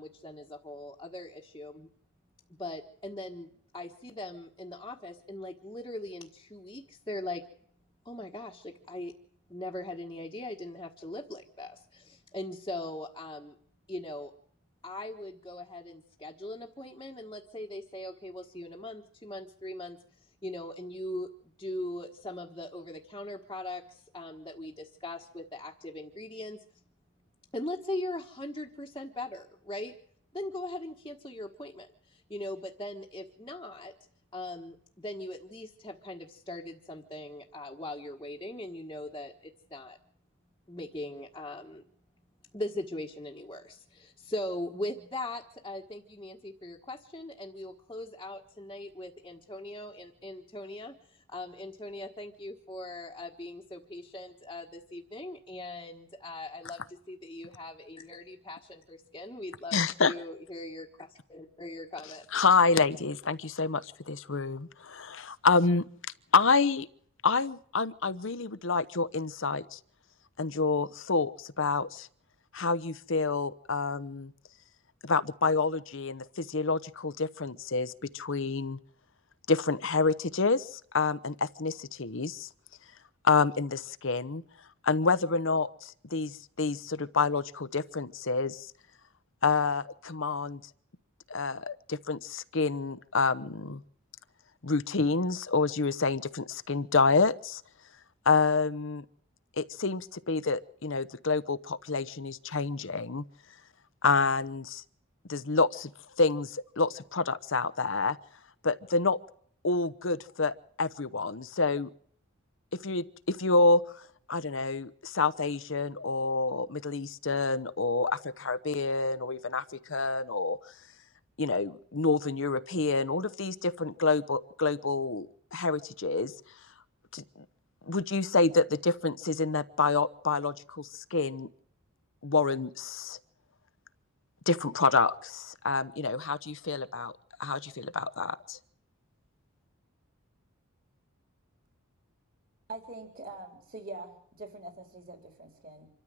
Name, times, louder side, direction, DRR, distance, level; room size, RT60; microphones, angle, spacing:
voice 1, 0.0-1.9 2.6-7.5 8.0-9.1 9.5-13.6 13.9-14.3 14.8-26.6 27.5-29.9 30.3-33.9 34.3-40.0 40.7-41.8 42.5-62.2, left 1 dB, 15° left, -3 dB, 1.5 m, -40 dB
voice 2, 59.7-60.1 62.3-65.8 66.3-66.9 67.2-69.8 70.4-72.1 72.5-74.3 75.0-78.8 79.5-82.5 83.2-84.4 84.8-88.7 89.4-90.6 91.3-93.8 94.6-97.6 98.3-99.0 99.6-103.2 104.0-104.8 105.3-105.9 106.2-108.2 108.6-109.2 109.6-111.9 112.8-113.8 114.3-119.6 119.9-120.6 121.4-125.3 125.5-126.3 127.1-127.2 127.9-131.5 132.2-133.2 134.5-137.1 137.4-138.6, left 4 dB, 60° left, 15 dB, 0.9 m, -28 dB
voice 3, 142.7-145.9, right 2 dB, 40° right, 5 dB, 4.3 m, -43 dB
26.5 x 13.5 x 7.7 m, 0.63 s
head